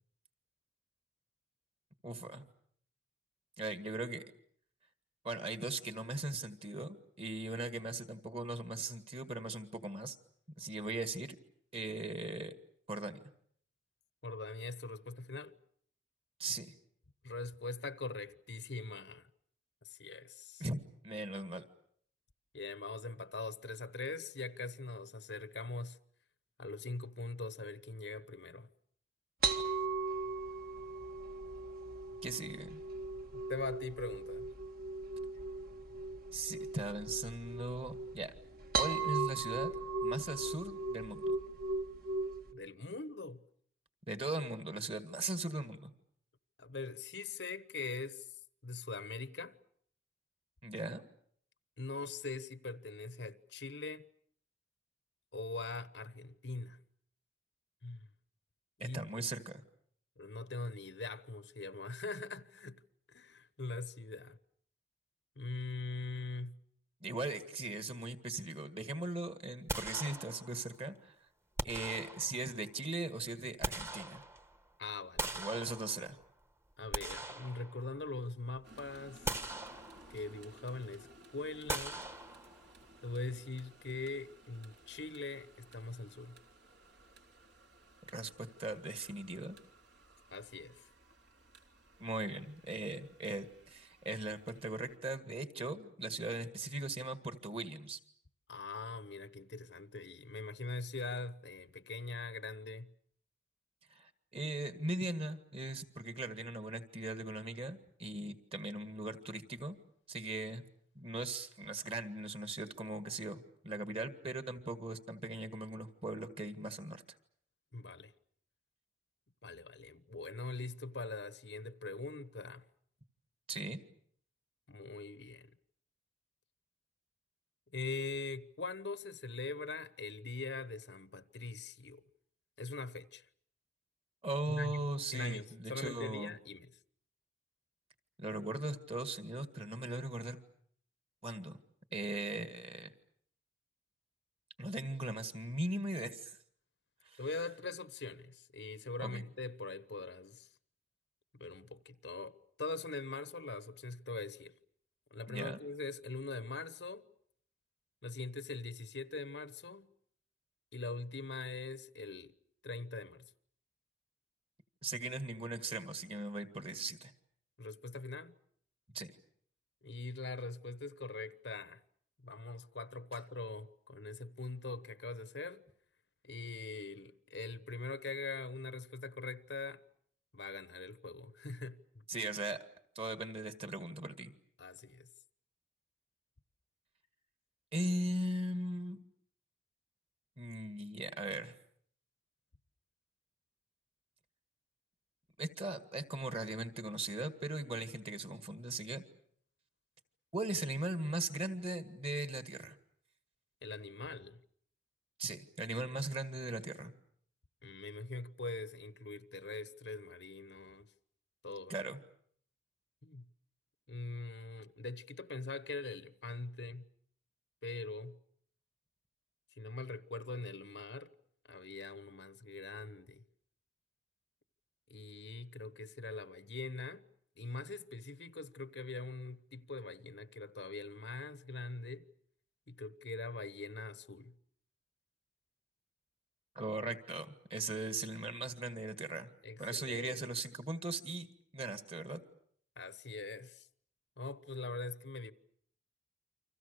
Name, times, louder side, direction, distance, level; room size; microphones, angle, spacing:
voice 1, 2.0-2.4 3.6-4.2 5.2-10.2 10.6-11.4 11.7-12.5 12.9-13.2 16.4-16.7 20.6-21.6 32.2-32.8 36.3-38.3 38.8-39.7 40.0-41.4 44.1-45.9 50.6-51.0 58.8-59.6 67.0-71.1 71.6-74.2 75.4-76.2 88.1-89.6 92.0-98.0 103.9-109.8 110.1-110.7 111.0-117.2 123.5-123.8 134.2-136.3 138.2-140.4 141.2-141.6 141.9-142.9 144.6-146.3 147.1-147.2 149.0-149.2 155.3-155.6 164.8-167.1 168.9-169.1 182.1-182.6 183.0-184.3 187.7-189.0 190.4-191.5 195.4-199.0 200.3-202.8 205.2-206.9 211.7-212.0 236.6-239.3 239.6-241.3 241.5-242.2, right 2 dB, 35° right, 1.9 m, -39 dB
voice 2, 14.2-15.6 17.2-19.2 19.8-20.6 22.5-26.0 26.6-28.7 33.3-34.5 42.5-43.4 44.1-44.2 46.6-48.3 48.6-49.6 51.8-54.1 55.3-56.8 57.8-58.1 58.8-59.0 60.2-62.8 63.1-64.4 65.4-66.6 74.8-75.4 76.8-79.3 80.1-81.1 81.3-82.0 83.0-86.4 90.3-90.8 98.5-102.9 117.7-118.1 119.4-122.6 124.7-125.5 127.7-132.0 132.6-133.2 134.5-134.8 135.1-136.7 147.2-150.5 151.3-154.6 155.1-157.0 158.0-159.9 160.7-162.3 162.6-163.3 167.6-168.3 169.8-171.8 172.2-175.6 176.2-179.8 180.3-182.0 184.6-185.1 203.6-204.4 207.6-210.9 211.4-211.9 213.0-213.3 213.9-216.9 217.6-218.2 219.6-221.1 221.5-223.2 224.9-227.0 227.4-232.1 232.7-234.4 239.4-240.3 242.8-243.7 244.2-245.3, left 3 dB, 90° left, 1.1 m, -42 dB
sound 1, 29.4-42.5, right 3 dB, 55° right, 1.9 m, -38 dB
sound 2, 69.7-70.7 71.6-72.6 73.3-74.6 75.2-76.3 76.7-78.2 78.6-78.7 79.2-80.3 81.7-82.8, right 2 dB, 15° right, 1.1 m, -41 dB
sound 3, 78.6-95.0, right 1 dB, 75° right, 3.4 m, -60 dB
29.5 x 25.5 x 6.7 m
head